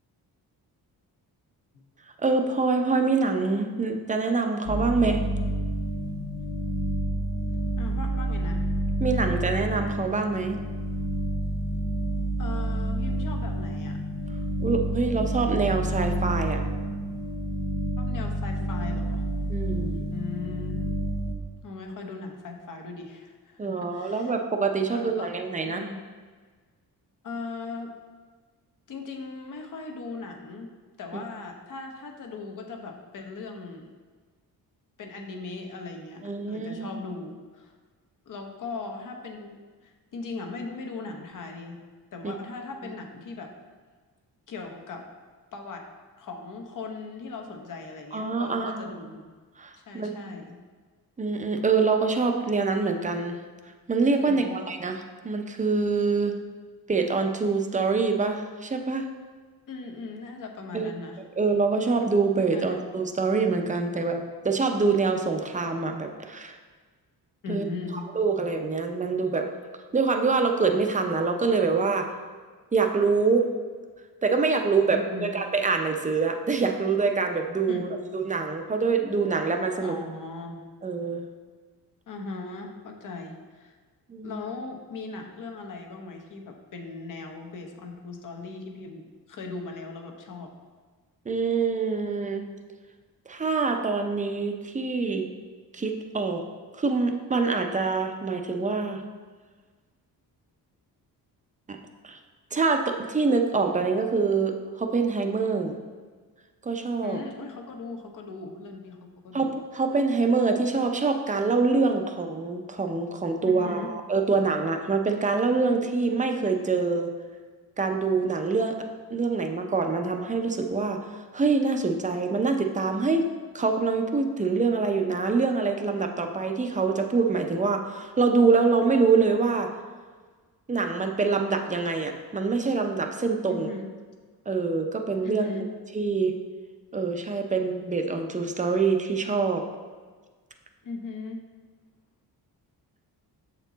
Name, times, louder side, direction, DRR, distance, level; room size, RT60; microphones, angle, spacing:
voice 1, 2.2-5.2 9.0-10.6 14.6-16.6 19.5-20.0 23.6-25.9 31.1-31.2 36.2-36.9 42.2-42.3 48.1-48.9 49.6-50.1 51.2-53.4 53.9-55.0 55.2-56.4 56.9-59.1 60.7-60.9 61.4-66.6 67.5-67.6 68.1-69.5 69.9-72.1 72.7-73.4 74.2-75.0 75.3-79.9 80.8-81.2 84.1-84.4 91.3-92.5 93.3-95.3 95.7-96.4 96.8-99.0 101.7-101.8 102.0-102.2 102.5-105.8 106.6-107.2 109.3-109.5 109.7-117.1 117.8-118.7 119.1-121.0 121.3-123.3 123.5-129.7 130.7-133.7 134.5-135.4 135.9-136.4 136.9-139.6, right 4 dB, 20° right, 4 dB, 0.5 m, -25 dB
sound 1, 4.7-21.4, right 1 dB, 80° left, 1.0 m, -29 dB
voice 2, 7.8-8.6 12.4-14.0 18.0-19.2 20.1-20.8 21.6-24.3 24.9-25.3 25.6-26.0 27.2-27.9 28.9-30.7 31.0-33.9 35.0-37.7 38.2-39.6 39.8-41.8 42.1-43.5 44.5-45.0 45.5-45.9 46.2-49.3 49.8-50.6 54.2-54.7 59.7-61.2 62.5-62.8 67.4-68.0 74.9-75.3 77.7-77.9 79.8-80.6 82.1-83.7 84.2-90.5 107.0-109.5 113.5-113.9 133.5-133.9 135.2-135.7 140.8-141.4, left 3 dB, 55° left, 3 dB, 0.9 m, -38 dB
7.1 x 4.4 x 4.0 m, 1.4 s
cardioid pair, 125°, 37 cm